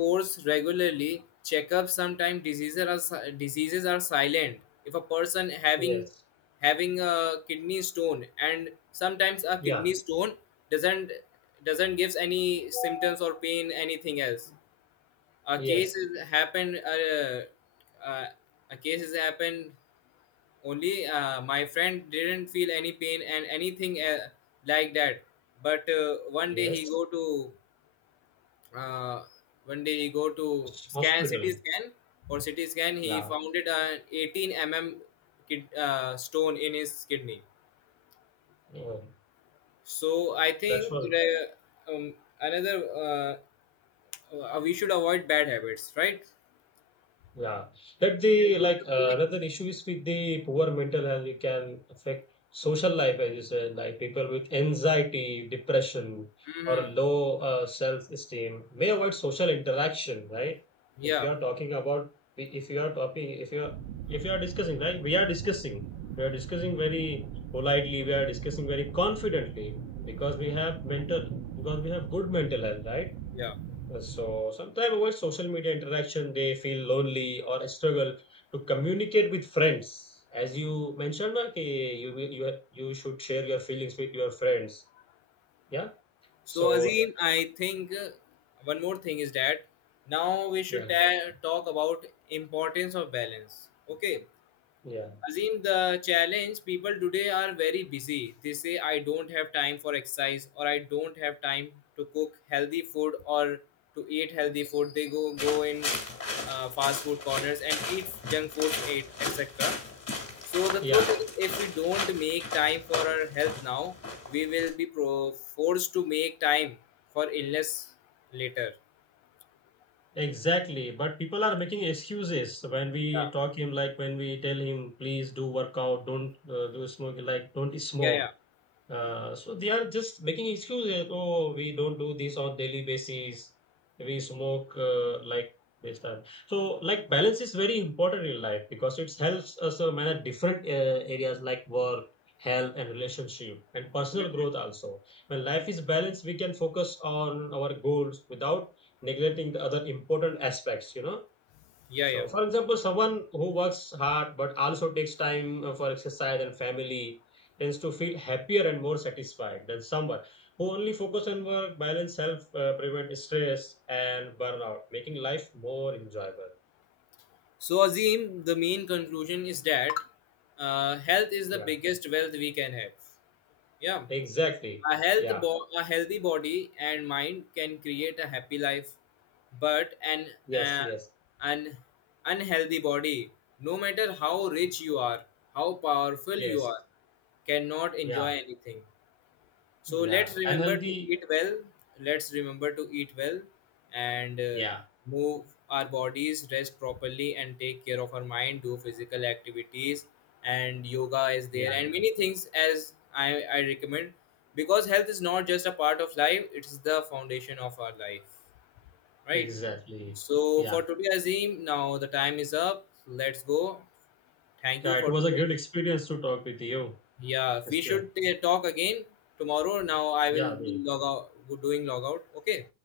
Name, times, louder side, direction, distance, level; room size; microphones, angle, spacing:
voice 1, 0.0-4.6 4.9-6.1 6.6-10.4 10.7-11.2 11.6-14.5 15.5-17.5 18.0-18.3 18.7-19.7 20.6-24.3 24.7-25.2 25.6-27.5 28.7-29.3 29.7-30.7 31.0-31.9 32.3-35.1 35.5-37.4 39.9-41.5 41.9-42.1 42.4-43.4 44.3-46.2 48.4-48.5 49.0-49.2 56.5-56.9 61.0-61.3 73.3-73.6 86.5-88.1 88.6-89.6 90.1-94.2 95.2-101.7 102.0-103.6 104.0-105.9 106.5-109.8 110.5-113.9 114.3-116.8 117.1-117.9 118.3-118.7 123.1-123.3 128.0-128.3 144.2-144.4 151.9-152.3 167.6-170.1 170.6-172.9 173.8-174.1 174.8-178.8 179.6-180.9 181.4-181.8 182.2-183.3 183.6-185.2 185.5-186.8 187.5-188.8 189.9-191.7 192.0-193.5 193.9-194.6 195.1-195.4 195.7-200.0 200.4-204.1 204.6-208.2 209.3-209.5 210.2-212.8 213.1-213.8 214.6-215.4 217.2-219.0 219.4-222.6, left 12 dB, 70° left, 0.9 m, -29 dB
voice 2, 30.8-31.5 33.0-33.3 38.7-39.1 40.7-41.1 47.3-51.8 52.1-52.2 52.5-56.3 56.7-60.6 61.0-62.1 62.4-63.7 64.1-65.8 66.2-67.2 67.5-69.7 70.0-73.1 73.9-84.8 85.7-85.9 86.5-86.9 90.7-90.9 94.8-95.2 110.8-111.1 120.2-128.2 128.9-133.5 134.0-135.4 135.8-142.0 142.4-148.7 149.0-151.2 152.1-157.1 157.6-166.5 171.5-171.7 174.1-174.8 175.2-175.4 180.5-181.0 186.4-186.6 188.0-188.3 189.9-191.1 194.5-194.8 201.6-201.9 209.3-210.1 210.6-210.8 214.8-216.9 217.7-218.0 220.3-220.8, left 1 dB, 10° left, 1.7 m, -30 dB
sound 1, 63.6-74.4, right 9 dB, 85° right, 1.1 m, -39 dB
sound 2, 105.4-114.7, left 4 dB, 30° left, 3.4 m, -35 dB
8.6 x 8.2 x 2.7 m
cardioid pair, 130°, 49 cm